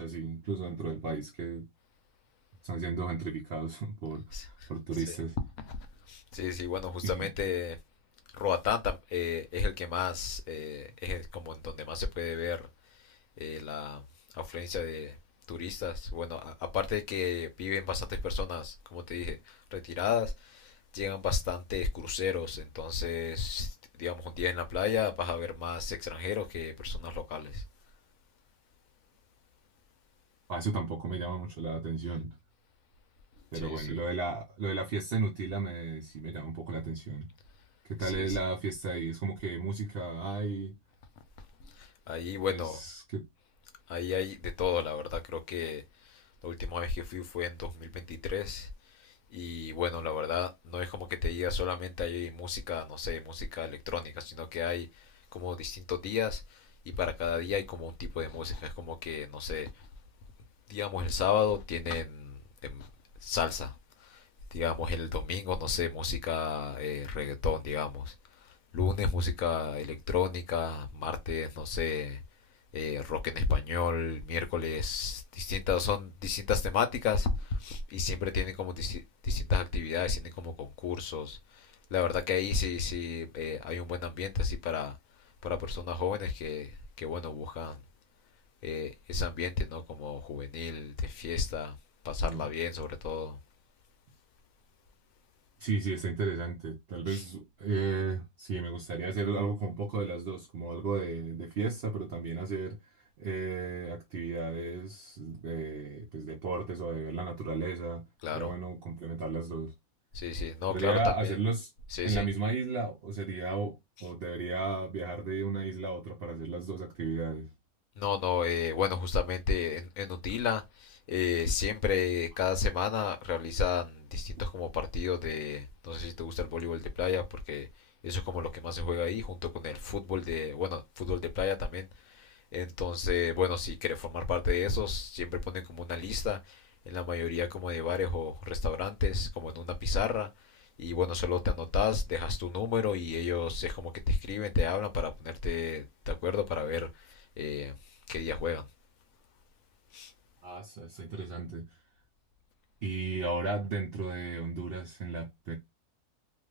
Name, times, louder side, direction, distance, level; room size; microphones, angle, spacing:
voice 1, 0.0-1.7 2.6-5.3 7.0-7.3 30.5-32.3 33.5-37.3 37.8-40.7 42.5-43.3 92.2-92.4 95.6-102.8 103.2-108.0 108.3-109.7 110.7-111.7 112.0-117.5 150.4-151.6 152.8-155.6, right 4 dB, 70° right, 0.5 m, -34 dB
voice 2, 4.3-4.7 5.1-5.2 6.1-7.8 8.3-14.0 14.3-15.2 15.5-27.6 33.5-33.9 38.0-38.4 41.6-42.8 43.9-59.9 60.7-62.9 63.2-72.2 72.7-85.0 85.4-87.8 88.6-91.8 92.0-93.4 97.1-97.2 108.2-108.5 110.1-111.4 111.9-112.3 118.0-148.7 149.9-150.1, left 6 dB, 70° left, 0.9 m, -33 dB
2.5 x 2.3 x 3.1 m
omnidirectional pair, 1.6 m